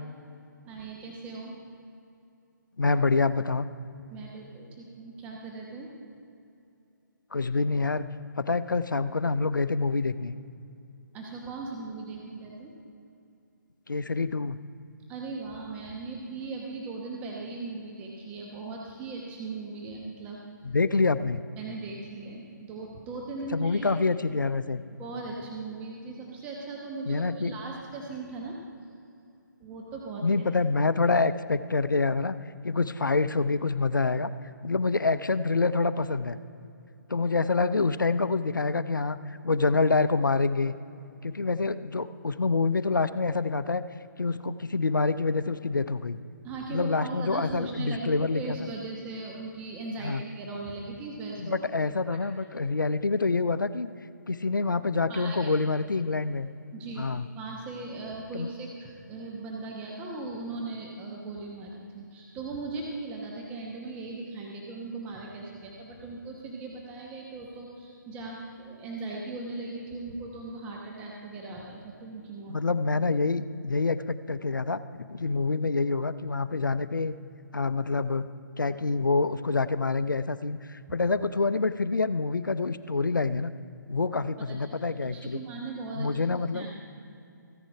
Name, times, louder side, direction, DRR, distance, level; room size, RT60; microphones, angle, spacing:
voice 1, 0.7-1.6 4.1-5.9 11.1-12.7 15.1-20.4 20.7-20.8 21.6-23.9 25.0-28.6 29.6-30.4 46.4-51.6 52.1-52.2 55.1-55.5 56.7-72.6 84.4-84.6 85.1-86.7, right 3 dB, 10° right, -1 dB, 1.0 m, -38 dB
voice 2, 2.8-3.7 7.3-8.1 8.4-10.3 13.9-14.6 20.6-21.4 23.5-24.8 27.1-27.5 30.2-32.4 32.6-34.3 34.6-36.4 37.1-40.7 41.2-43.8 44.2-46.2 46.7-48.7 50.0-50.2 51.4-53.9 54.3-56.5 57.0-57.3 58.3-58.5 72.5-74.8 75.1-77.1 77.5-78.2 78.6-83.5 83.9-85.4 85.9-86.7, left 3 dB, 75° left, 14 dB, 0.5 m, -26 dB
15.0 x 10.0 x 4.8 m, 2.7 s
figure-of-eight pair, 140°, 11 cm